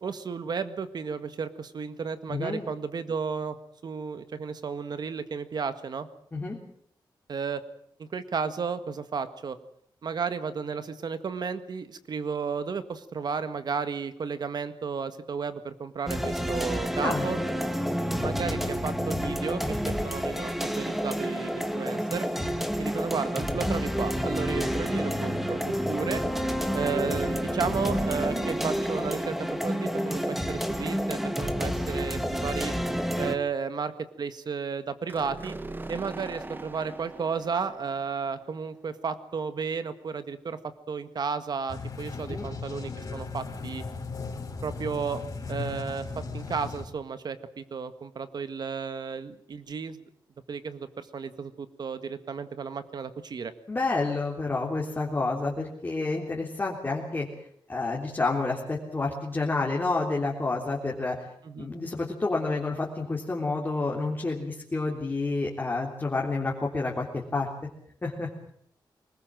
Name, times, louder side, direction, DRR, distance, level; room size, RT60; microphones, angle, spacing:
voice 1, 0.0-3.6 3.8-6.1 7.3-7.6 8.0-9.6 10.0-17.4 18.2-22.3 22.8-26.2 26.7-32.7 33.2-33.9 34.2-35.6 35.9-43.8 44.6-45.2 45.5-46.1 46.3-50.0 50.5-53.5 61.4-61.7, right 5 dB, 60° right, 11 dB, 1.8 m, -33 dB
voice 2, 2.3-2.6 6.3-6.6 17.0-17.2 42.3-42.5 53.7-57.3 57.7-61.2 61.5-67.5 68.0-68.3, left 3 dB, 25° left, -2 dB, 3.6 m, -29 dB
sound 1, 16.1-33.4, equal, 5° right, 1.8 m, -29 dB
sound 2, 22.1-23.7 27.6-31.3 35.1-38.4, right 2 dB, 25° right, 1.3 m, -40 dB
sound 3, 41.7-46.9, left 4 dB, 45° left, 4.3 m, -37 dB
23.5 x 20.5 x 7.7 m, 0.65 s
wide cardioid pair, 120°, 8 cm